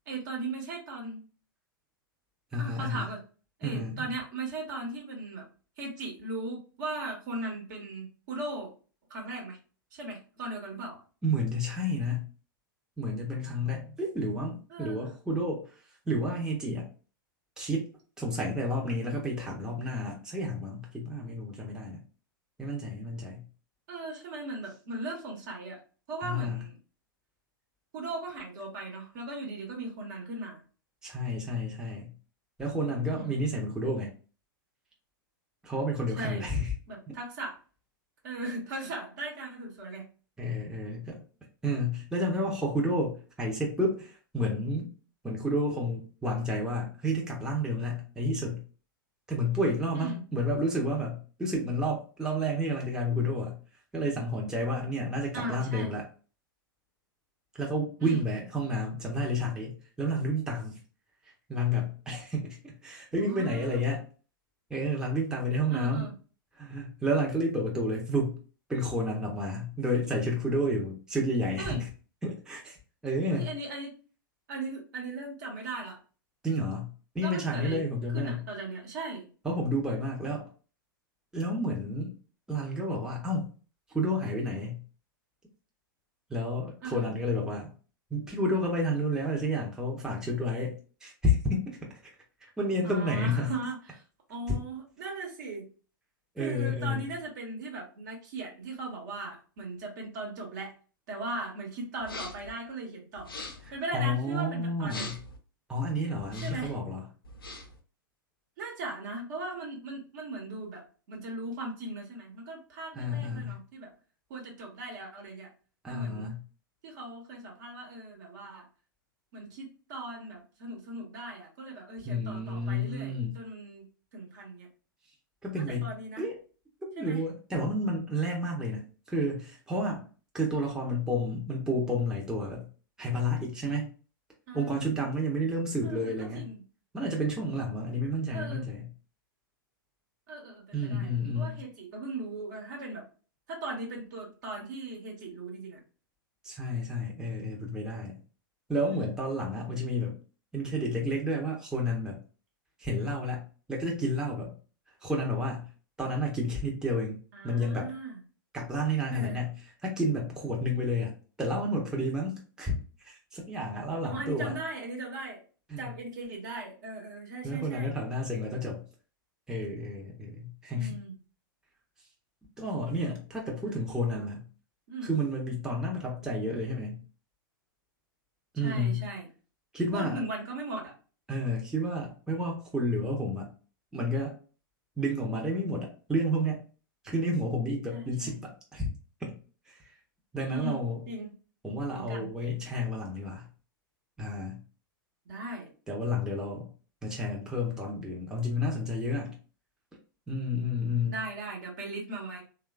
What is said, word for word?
เอยตอนนี้ไม่ใช่ตอนอ่าฮะอ่าฮะขอถามแบบเออยอืมตอนเนี้ยไม่ใช่ตอนที่เป็นแบบเฮจิรู้ว่าคนนั้นเป็นคุโร่ครั้งแรกไหมใช่ไหมตอนเดียวกันหรือเปล่าเหมือนจะใช่นะเหมือนจะเป็นครั้งแรกเอ๊ะหรือว่าเอหรือว่าอ คุโดหรือว่าเฮจิอะคิดสงสัยตั้งแต่รอบนี้แล้วก็ไปถามรอบหน้าสักอย่างมั้งคิดว่าไม่รู้จำไม่ได้นะไม่มั่นใจไม่มั่นใจเออใช่ไหมเหมือนแบบเหมือนเริ่มสงสัยอ่ะเพราะอ่ว่าเหมือนาคูโดก็หายตัวไปเนาะแล้วก็อยู่ดีๆก็มีคนนั้นขึ้นมาใช่ใช่ใช่แล้วคนนั้นก็อืมมีนิสัยเหมือนคุโดไงเพราะว่าเป็นคนเดียวใช่กันเลย แบบทักษะเออทักษะได้การสืบสวนเลยเออเออก็เออแล้วจำได้ว่าพอคูโดหายเสร็จปุ๊บเหมือนเหมือนคูโดคงวางใจว่าเฮ้ยได้กลับร่างเดิมแล้วในที่สุดแต่เหมือนป่วยอีกรอบมั้งอืมเหมือนแบบรู้สึกว่าแบบรู้สึกมันรอบรอบแรกที่กำลังจะกลายเป็นคูโดอ่ะก็เลยสังหรณ์ใจว่าเนี่ยน่าจะกลัอ่าบร่างเดิใช่มแล้วแล้วก็วิ่งไปอืมห้องน้ำจำได้เลยฉากนี้แล้วนางวิ่งตามนางแบบเฮ้ยอ๋วิ่งไปไหนอะไรอเงี้ยเออนางวิ่งตามไปในห้องน้เออเออำแล้วนางก็รีบเปิดประตูเลยฟุบเป็นโคนันออกมาโดยใส่ชุดคูโดอยู่ชุดใหญ่เฮ้ยๆ เอเฮ้ยอันนี้ออันนี้อันนี้อันนี้เริ่มจำไม่ได้ละจริงเหรอนี่เป็นฉากนี้แล้วมันเกิดอะไรเลยผมจำได้ขึ้นอ่ะต่อจากเนี้ยใช่เพราะผมดูบ่อยมากแล้วแล้วเหมือนรันก็บอกว่าเอ้าคูโดหายไปไหนแล้วโคนันอ่าก็เลยบอกว่าพี่คูโดเขาไปทางนู้นแล้วอะไรสักอย่างเขาฝากชุดไว้มันเนียนอ่ตรงไหนอะาอ๋อนั่นน่ะสิ เออคือเออตอนนี้น่าจะเป็นที่แบบนักเขียนที่เขาบอกว่าเหมือนจะเป็นตอนจบแหละแต่ว่าเหมือนคิดตอนต่อไปได้ก็เลยเขียนต่อเป็นไปได้อ๋อนะที่ว่าเป็นแบบตอนนั้นอ๋ออันนี้เหรออันนี้ที่ใช่ไหมเขาบอกเหรอน่าจะนะเพราะว่ามันมันมันเหมือนดูแบบมันจะรู้ความจริงแล้วใช่ไหมมันก็ภาคแรอ่าอ่ากๆเลยเนาะที่แบบควรจะจบได้แล้วอะไรเงี้ยอ่แต่เหมือนาที่เขาเคยสัมภาษณ์ว่าเออแบบว่าเหมือนคิดตอนแบบสนุกสนุกได้อะก็เลยแบบเอออืเขียนต่อต่อไปเรื่อยๆจนมมันถึงพันเนี้ยก็เป็นไป น่าจะตอนนี้นะก็ใช่ไหมไม่รู้อะแต่ว่ามันมันแรงมากเลยนะคือเพราะว่าคือตัวละครมันปมมันปูปมหลายตัวแบบไฮบาระอีกใช่ไหมอ่องค์กรชุดดำก็ยังไม่ได้เริ่มสืเออบเลยอะไรเงี้ยก็จริง มันอาจจะเป็นช่วงหลังวะอันนี้ไม่มั่นใจเอไม่มั่นใจอเออเออเป็อืมนไปได้อืมอืมเพราะว่าเฮจิก็เพิ่งรู้ว่าถ้าเป็นแบบถ้าตอนนี้เป็นตัวตอนที่เฮจิรู้จริงๆอ่ะใช่ใช่เออเออเป็นไปได้แล้วเหมือนตอนหลังอ่ะมันจะมีแบบเป็นเครดิตเล็กๆด้วยว่าโคนันแบบเห็นเหล้าแล้วแล้วก็จะกินเหล้าแบบโคนันบอกว่าตอนนั้นอ่ะกินแค่นิดเดียวเองอ่มันยังแบบากลับร่างได้นานเออขนาดเนี้ยถ้ากินแบบขวดหนึ่งไปเลยอ่ะแต่เหล้ามันหมดพอดีมั้ง สักอย่างอะเล่าหอ๋อลังตัวอันนี้จำได้อันนี้จำได้จำเอ็นเครดิตได้เออเออใช่แล้วคนนั้ใช่ใช่นก็ทำหน้าเซ็งแล้วก็จบเออเออเออ อืม ก็เนี่ยถ้าเกิดพูดถึงโคนันนะอืมคือมันมันมีตอนน่าประทับใจเยอะเลยใช่ไหมอืใช่มใช่คิดว่าพูดหนึ่งวันก็ไม่หมดอ่ะเออคิดว่าไม่ว่าคุณหรือว่าผมอ่ะมันก็ดึงออกมาได้ไม่หมดอ่ะเรื่องพวกเนี้ยคือในหัวผมมีอีกแบบใช่ใช่เป็นสิบอ่ะดังนั้นเราอืมจริงผมว่าเราเอาเหมือนกันไว้แชร์วันหลังดีกว่าอ่าได้เดี๋ยววันหลังเดี๋ยวเรามาแชร์กันเพิ่มตอนอื่นเอาจริงมันน่าสนใจเยอะอะอืมอืมอืม ได้ได้เดี๋ยวไปลิสต์มาไว้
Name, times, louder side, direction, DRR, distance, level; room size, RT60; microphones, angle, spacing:
voice 1, 0.1-1.2 2.6-3.2 3.6-5.5 5.8-8.7 9.1-9.6 9.9-11.0 14.7-15.1 23.9-25.8 26.1-26.7 27.9-30.6 33.1-33.4 36.2-36.5 36.9-37.6 38.2-40.1 49.9-50.2 55.3-56.0 58.0-58.3 63.1-63.8 65.7-66.1 71.6-71.8 73.3-73.9 74.5-76.0 77.2-77.9 78.1-79.3 86.8-87.1 92.8-94.0 94.3-95.7 96.4-100.7 101.1-103.3 103.7-105.1 106.3-106.8 108.6-113.9 114.3-115.5 115.9-116.3 116.8-118.7 119.3-124.7 125.7-126.3 127.0-127.2 134.5-134.9 135.8-136.6 138.3-138.7 140.3-143.1 143.5-145.8 148.9-149.1 157.3-158.2 159.1-159.4 164.0-165.4 165.8-168.0 170.8-171.2 173.6-173.8 174.1-174.3 174.9-175.1 178.6-179.3 179.9-180.9 187.9-188.4 190.5-190.8 191.1-191.4 191.9-192.3 195.2-195.7 201.1-202.4, right 2 dB, 55° right, 0 dB, 1.0 m, -38 dB
voice 2, 2.5-3.1 3.6-4.1 11.2-12.3 13.0-15.6 16.1-16.9 17.6-17.9 18.2-22.0 22.6-23.4 26.2-26.6 31.0-32.1 32.6-34.1 35.6-36.7 37.1-37.2 40.4-41.2 41.6-44.9 45.2-48.6 49.3-53.6 53.9-56.0 57.5-60.8 61.5-64.0 64.7-66.1 66.6-68.4 68.7-71.9 72.2-72.8 73.0-73.5 76.4-78.4 79.4-80.5 81.3-82.1 82.5-83.5 83.9-84.8 86.3-87.7 88.1-90.8 91.0-92.1 92.6-93.5 96.4-97.1 103.9-105.2 105.7-107.0 112.9-113.6 115.8-116.4 122.0-123.4 125.4-126.4 126.8-130.0 130.3-132.7 133.0-133.9 134.5-136.5 136.9-138.9 140.7-141.6 146.4-148.2 148.7-150.2 150.5-152.2 152.8-153.4 153.7-154.5 155.0-155.7 156.0-157.2 157.4-157.9 158.5-159.5 159.8-161.1 161.4-162.7 163.0-164.6 165.7-165.9 167.4-168.8 169.5-171.0 172.6-174.4 175.0-177.0 178.5-179.1 179.7-180.2 181.3-183.5 183.9-184.4 185.0-186.6 187.0-188.9 189.2-189.4 189.7-189.8 190.3-191.0 191.6-193.5 194.2-194.6 195.9-196.7 197.0-199.3 200.3-201.2, left 1 dB, 5° right, -2 dB, 0.7 m, -31 dB
sound 1, 102.0-102.5 103.2-103.7 104.8-105.4 106.2-106.7 107.2-107.8, left 3 dB, 80° left, 0.5 m, -42 dB
3.0 x 2.2 x 2.2 m, 0.37 s
figure-of-eight pair, 100°, 12 cm